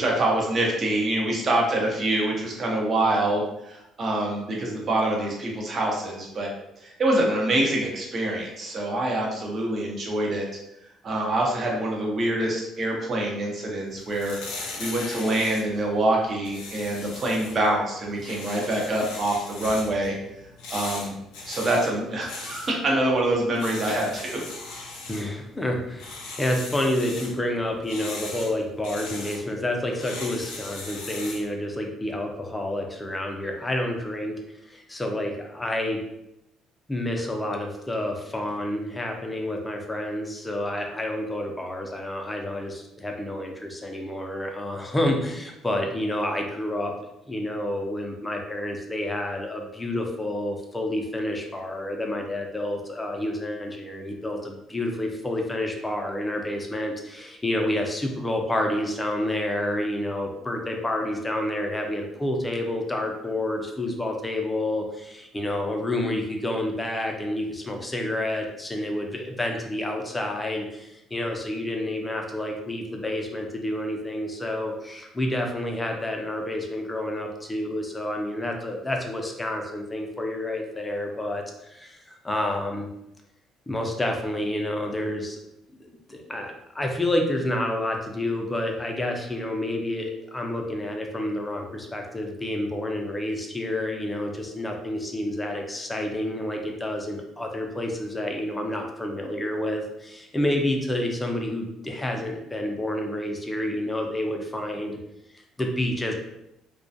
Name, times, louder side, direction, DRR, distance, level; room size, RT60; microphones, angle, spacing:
voice 1, 0.0-6.5 6.8-10.5 11.0-20.2 20.7-21.1 21.5-24.4, right 1 dB, 45° right, -1 dB, 0.8 m, -25 dB
sound 1, 13.9-31.5, left 3 dB, 85° left, 0.6 m, -39 dB
voice 2, 25.1-36.0 36.9-46.9 47.3-82.9 83.7-85.4 85.8-105.0 105.3-106.1, left 1 dB, 15° left, 2 dB, 0.5 m, -29 dB
2.3 x 2.2 x 2.6 m, 0.84 s
supercardioid pair, 70°, 0 cm